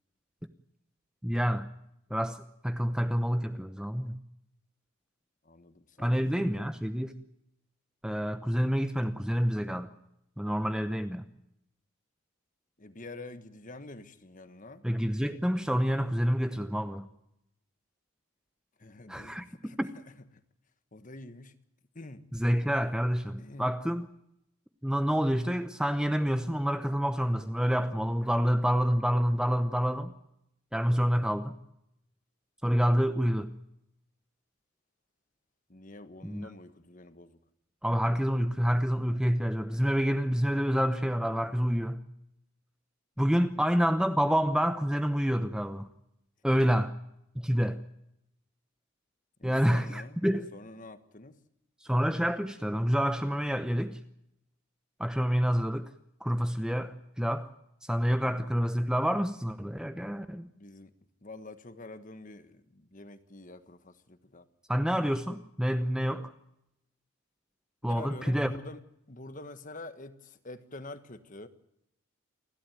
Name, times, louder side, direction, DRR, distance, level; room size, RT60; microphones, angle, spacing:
voice 1, 1.2-1.7 2.1-4.2 6.0-7.1 8.0-9.9 10.4-11.3 14.8-17.1 19.1-19.4 19.8-19.9 22.3-24.1 24.8-30.1 30.7-31.6 32.6-33.5 36.2-36.5 37.8-42.0 43.2-45.9 46.4-46.9 47.3-47.8 49.4-50.5 51.8-54.0 55.0-55.9 56.2-57.5 57.8-60.5 64.7-66.3 67.8-68.5, equal, 5° right, 9 dB, 0.8 m, -28 dB
voice 2, 5.4-6.2 12.8-14.8 18.8-19.9 20.3-20.4 20.9-21.5 21.9-22.2 23.4-23.7 35.7-37.4 43.5-43.7 46.5-46.8 49.4-50.2 50.5-51.4 60.5-60.9 61.2-64.5 67.8-68.8 69.1-71.5, left 2 dB, 35° left, 11 dB, 1.5 m, -46 dB
29.0 x 12.5 x 9.2 m, 0.81 s
head